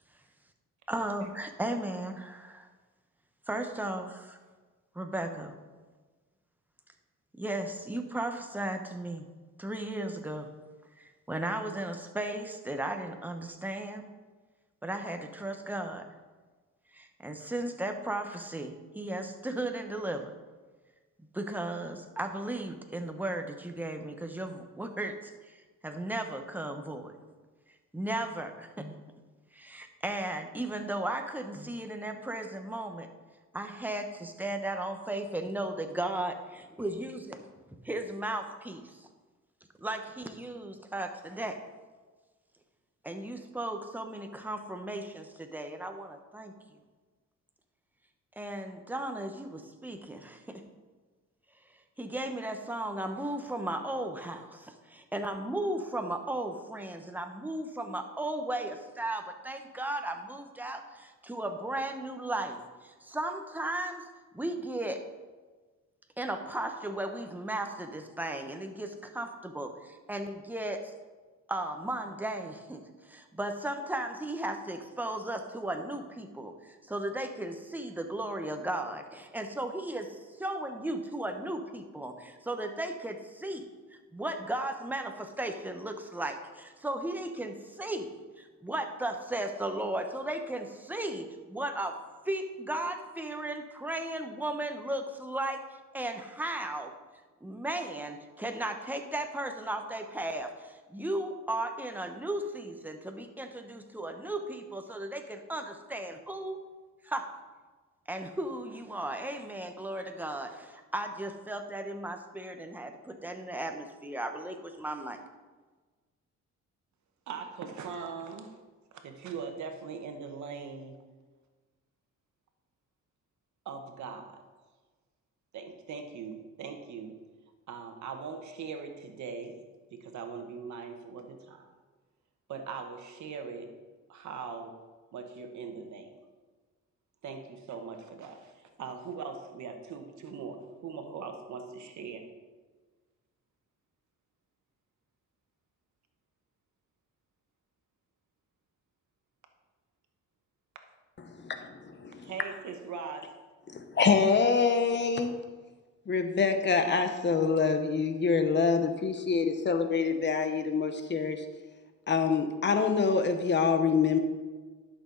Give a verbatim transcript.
Um, amen. First off, Rebecca, yes, you prophesied to me three years ago when I was in a space that I didn't understand, but I had to trust God. And since that prophecy, He has stood and delivered because I believed in the word that you gave me, because your words have never come void. Never. And even though I couldn't see it in that present moment, I had to stand out on faith and know that God was using His mouthpiece like He used her today. And you spoke so many confirmations today, and I want to thank you. And Donna, as you were speaking, He gave me that song, I moved from my old house, and I moved from my old friends, and I moved from my old way of style, but thank God I moved out to a brand new life. Sometimes we get in a posture where we've mastered this thing, and it gets comfortable, and it gets uh, mundane. But sometimes He has to expose us to a new people so that they can see the glory of God. And so He is showing you to a new people so that they can see what God's manifestation looks like. So He can see what thus says the Lord. So they can see what a God-fearing, praying woman looks like, and how man cannot take that person off their path. You are in a new season to be introduced to a new people so that they can understand who ha, and who you are. Amen. Glory to God. I just felt that in my spirit and had to put that in the atmosphere. I relinquished my mic. I confirm that you are definitely in the lane of God. Thank, thank you, thank you. Um, I won't share it today because I want to be mindful of the time, but I will share it how much you're in the vein. Thank you so much for that. Uh, who else? We have two, two more. Who, who else wants to share? Hey, Sis Rod. Hey, Rebecca, I so love you. You're loved, appreciated, celebrated, valued, and most cherished. Um, I don't know if y'all remember.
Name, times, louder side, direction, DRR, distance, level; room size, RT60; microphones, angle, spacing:
voice 1, 0.9-2.7 3.5-4.4 4.9-5.6 7.3-9.3 9.6-10.5 11.0-14.0 14.8-16.0 16.9-20.3 21.3-25.6 25.8-27.1 27.9-28.9 29.5-33.1 33.5-37.5 37.8-39.1 39.8-41.6 43.0-46.5 48.4-50.6 52.0-64.1 64.3-65.0 66.2-70.8 71.5-83.7 84.1-92.0 92.2-95.6 95.9-96.9 97.4-106.6 107.0-107.3 108.1-115.2, right 1 dB, 5° right, 5 dB, 1.0 m, -36 dB
voice 2, 117.3-118.6 119.0-121.0 123.6-124.4 125.5-127.2 127.7-129.6 129.9-131.7 132.5-133.7 134.1-134.7 135.1-136.2 137.2-142.2 152.2-153.3, right 5 dB, 70° right, 6 dB, 1.2 m, -41 dB
voice 3, 151.3-152.3 153.7-155.3 156.1-161.4 162.1-164.2, left 5 dB, 35° left, 8 dB, 0.9 m, -26 dB
11.5 x 6.4 x 4.0 m, 1.3 s
cardioid pair, 90°, 30 cm